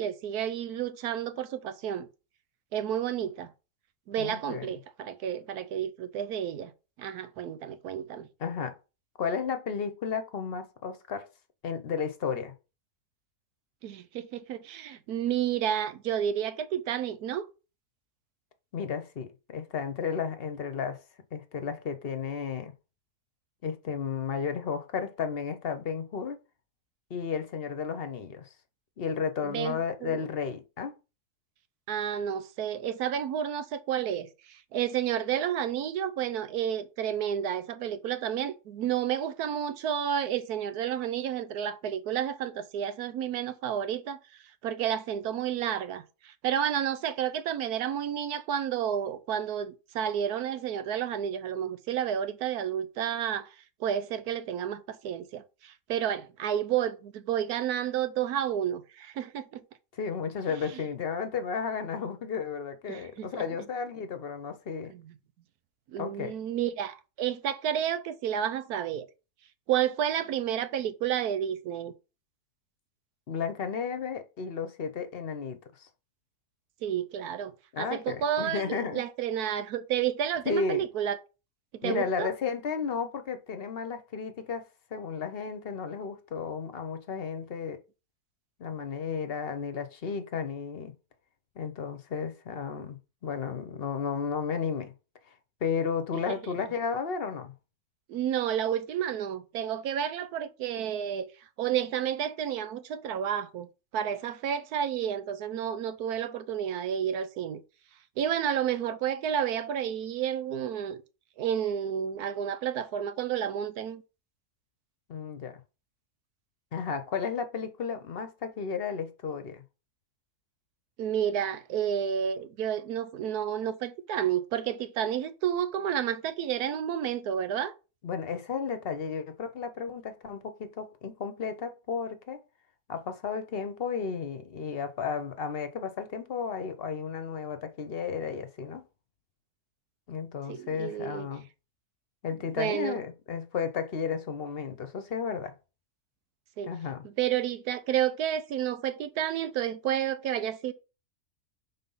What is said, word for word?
él sigue ahí luchando por su pasión. Es muy bonita. Vela okay. completa para que, para que disfrutes de ella. Ajá, cuéntame, cuéntame. Ajá. ¿Cuál es la película con más Oscars en, de la historia? Mira, yo diría que Titanic, ¿no? Mira, sí, está entre las, entre las, este, las que tiene este, mayores Oscars. También está Ben-Hur y El Señor de los Anillos y El Retorno de, del Rey. ¿Ah? Ah, no sé, esa Ben-Hur no sé cuál es. El Señor de los Anillos, bueno, eh, tremenda esa película también. No me gusta mucho El Señor de los Anillos, entre las películas de fantasía, esa es mi menos favorita, porque las siento muy largas. Pero bueno, no sé, creo que también era muy niña cuando, cuando salieron El Señor de los Anillos. A lo mejor si la veo ahorita de adulta, puede ser que le tenga más paciencia. Pero bueno, ahí voy, voy ganando dos a uno. Sí, muchachos, definitivamente me vas a ganar porque de verdad que, o sea, yo sé algo, pero no sé. Okay. Mira, esta creo que sí la vas a saber. ¿Cuál fue la primera película de Disney? Blancanieves y los siete enanitos. Sí, claro. Hace ah, poco la estrenaron. ¿Te viste la última sí. película? ¿Y te Mira, gustó? La reciente no, porque tiene malas críticas según la gente, no les gustó a mucha gente la manera, ni la chica, ni... Entonces, um, bueno, no, no, no me animé. Pero, ¿tú la, ¿tú la has llegado a ver o no? No, la última no. Tengo que verla porque honestamente tenía mucho trabajo para esa fecha y entonces no, no tuve la oportunidad de ir al cine. Y bueno, a lo mejor puede que la vea por ahí en, en alguna plataforma cuando la monten. Mm, ya. Ajá, ¿cuál es la película más taquillera de la historia? Mira, eh, yo no, no, no fue Titanic, porque Titanic estuvo como la más taquillera en un momento, ¿verdad? Bueno, ese es el detalle. Yo, yo creo que la pregunta está un poquito incompleta porque ha pasado el tiempo y, y a, a, a medida que pasa el tiempo hay, hay una nueva taquillera y así, ¿no? Entonces, sí. uh, el Titanic bueno. fue taquillera en su momento, eso sí es verdad. Sí, Ajá. pero ahorita creo que si no fue Titanic, entonces puede que vaya así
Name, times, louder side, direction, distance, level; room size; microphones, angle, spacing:
voice 1, 0.0-2.1 2.7-3.5 4.1-6.7 7.0-8.3 13.8-17.5 29.4-30.2 31.9-44.2 44.6-53.5 53.8-59.6 62.9-63.4 64.9-65.1 65.9-69.1 69.7-71.9 76.8-81.2 81.8-82.3 96.3-96.4 98.1-101.3 101.6-103.7 103.9-107.6 108.2-111.0 111.4-114.0 121.0-127.7 140.5-141.3 142.5-143.0 146.6-146.7 147.0-150.7, right 9 dB, 90° right, 1.2 m, -31 dB
voice 2, 4.2-4.7 8.4-8.7 9.2-11.3 11.6-12.5 18.7-21.0 21.3-22.7 23.6-26.4 27.1-28.5 29.0-30.9 59.9-64.9 66.0-66.3 73.3-75.9 77.7-79.0 80.5-80.9 81.8-87.8 88.6-90.9 91.6-93.0 93.2-94.9 95.6-97.5 115.1-115.6 116.7-119.6 128.0-132.4 132.9-138.8 140.1-141.5 142.2-145.5 146.6-147.0, left 6 dB, 45° left, 0.9 m, -33 dB
5.6 x 3.8 x 5.5 m
omnidirectional pair, 1.6 m